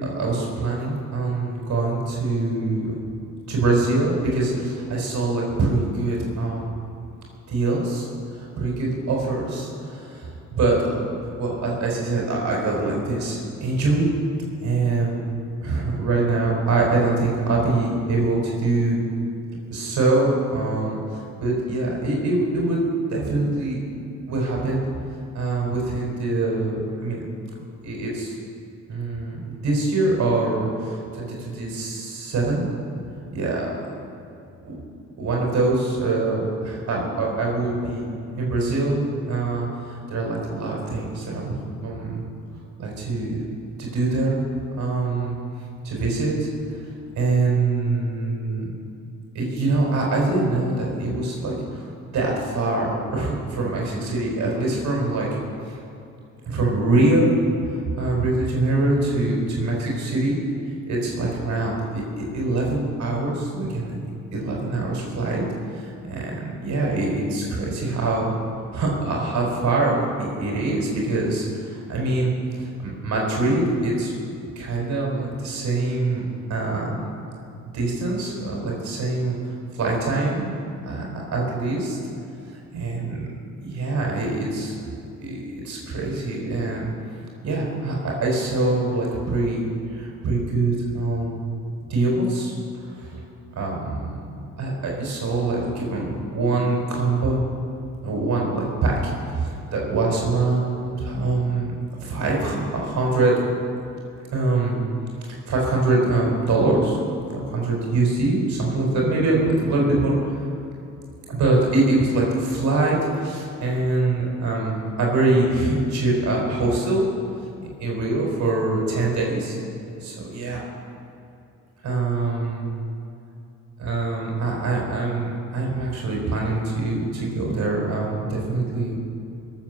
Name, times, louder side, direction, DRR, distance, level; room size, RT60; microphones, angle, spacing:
voice 1, 0.0-3.0 3.5-6.7 7.5-10.9 11.4-14.1 14.6-15.3 15.6-19.0 19.7-22.8 23.1-23.8 24.3-24.8 25.3-27.2 27.8-28.3 28.9-32.7 33.3-34.0 34.6-34.8 35.2-38.1 38.4-42.2 42.8-43.4 43.8-44.4 44.7-45.4 45.8-46.3 47.2-48.7 49.3-51.9 52.1-55.3 55.7-55.8 56.5-57.3 57.7-60.4 60.9-64.0 64.3-65.4 65.7-68.3 68.7-72.3 72.6-74.1 74.6-76.2 76.5-77.0 77.7-80.5 80.8-82.0 82.5-83.3 83.6-84.7 85.2-86.9 87.4-89.6 89.9-91.4 91.9-92.5 92.8-93.2 93.5-94.2 94.6-97.5 98.0-101.8 102.0-103.3 104.3-104.8 105.2-107.0 107.3-110.4 111.3-117.1 117.8-119.6 120.0-120.7 121.8-122.7 123.8-129.1, right 2 dB, 70° right, -2 dB, 4.5 m, -24 dB
21.0 x 8.0 x 6.8 m, 2.7 s
cardioid pair, 90°, 30 cm